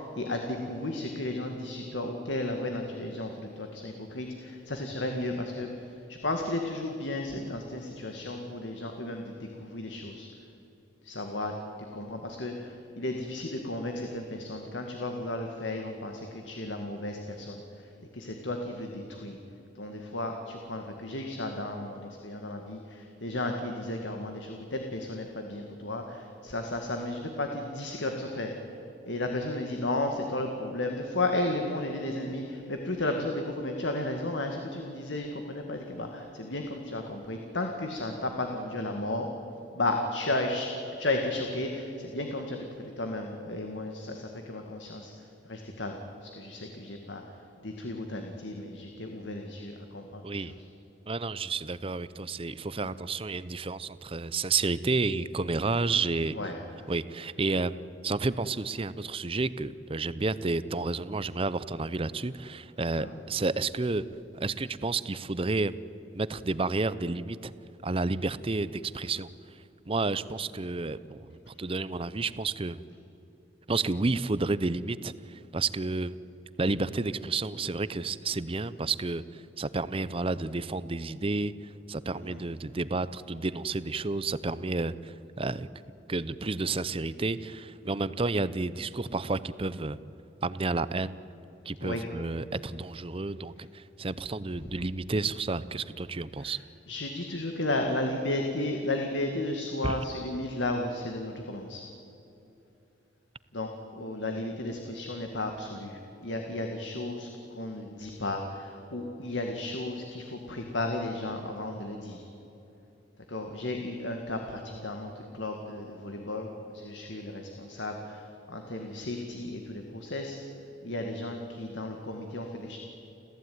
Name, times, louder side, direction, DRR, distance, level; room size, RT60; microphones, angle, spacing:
voice 1, 0.0-10.3 11.0-11.6 11.9-19.4 19.8-28.5 29.1-39.3 39.7-45.1 45.5-50.7 52.8-52.9 56.3-56.6 63.0-63.1 82.1-82.4 91.8-92.0 96.4-96.6 96.9-101.8 103.5-112.3 113.3-120.4 120.8-122.8, left 2 dB, 80° left, 3 dB, 2.1 m, -34 dB
voice 2, 50.2-50.5 51.1-56.4 56.9-64.0 64.3-65.8 66.1-67.5 67.8-69.3 69.9-72.8 73.7-76.1 76.6-85.7 86.1-90.0 90.4-91.2 91.7-96.6 99.8-100.0, right 3 dB, 30° right, 16 dB, 0.7 m, -31 dB
29.5 x 15.0 x 9.5 m, 2.9 s
head